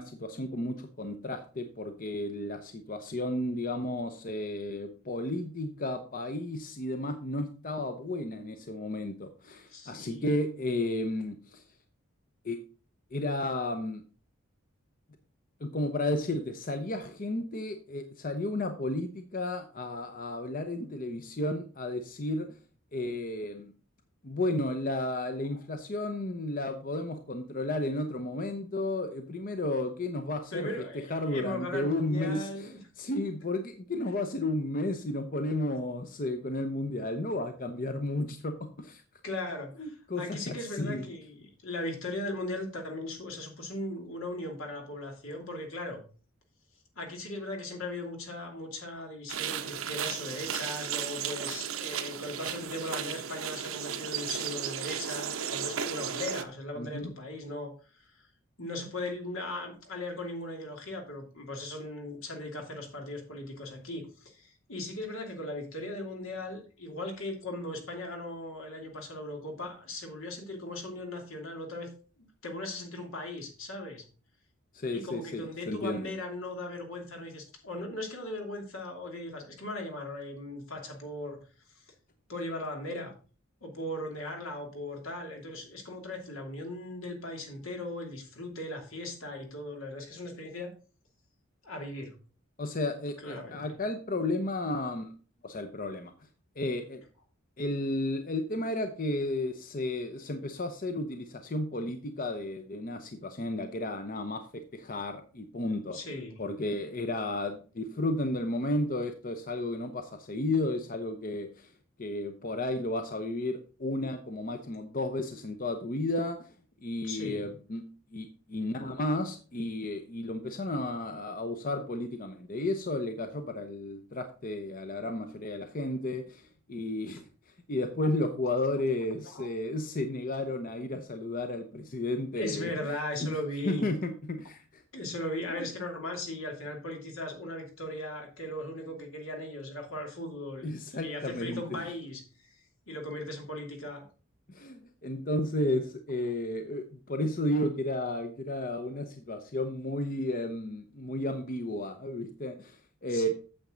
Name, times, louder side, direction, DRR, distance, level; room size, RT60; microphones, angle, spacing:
voice 1, 0.0-11.6 12.4-12.6 13.1-14.0 15.6-22.5 22.9-23.7 24.2-30.7 31.1-39.0 39.8-41.1 56.8-57.1 74.7-76.1 92.6-95.1 95.4-96.1 96.6-97.0 97.6-106.0 106.4-111.7 112.0-116.5 116.8-117.8 118.1-127.2 127.7-132.8 133.2-133.3 133.6-134.8 140.6-141.8 144.5-153.3, left 1 dB, 40° left, 7 dB, 0.8 m, -33 dB
voice 2, 9.7-10.3 30.5-32.8 39.2-46.0 47.0-58.0 58.6-71.9 72.4-74.0 74.9-81.4 81.7-81.8 82.3-83.1 83.6-90.7 91.6-92.1 93.2-93.7 105.9-106.4 117.0-117.4 129.2-129.5 132.4-133.9 134.9-142.2 142.5-144.0 153.1-153.3, left 1 dB, 85° left, 2 dB, 2.8 m, -38 dB
sound 1, 49.3-56.4, right 8 dB, 90° right, 0.9 m, -35 dB
8.8 x 7.2 x 3.8 m, 0.37 s
head